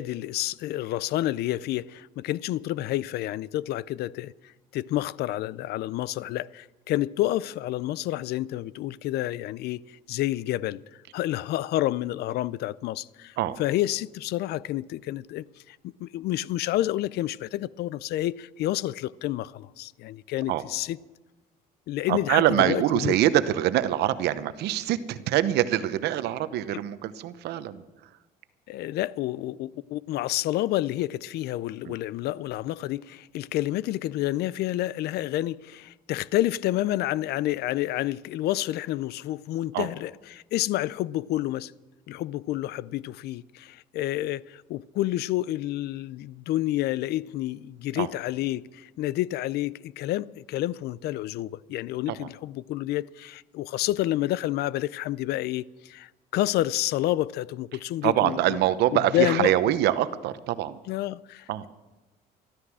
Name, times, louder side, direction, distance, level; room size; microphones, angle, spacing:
voice 1, 0.0-10.8 11.1-21.0 21.9-23.1 28.7-41.7 42.1-58.6 59.1-59.5 60.9-61.7, left 15 dB, 75° left, 0.5 m, -29 dB
voice 2, 22.1-27.8 31.8-32.0 39.7-39.9 48.0-48.1 52.1-52.3 58.0-60.8 61.5-61.7, right 12 dB, 80° right, 0.9 m, -24 dB
13.0 x 13.0 x 6.2 m
cardioid pair, 110°, 17 cm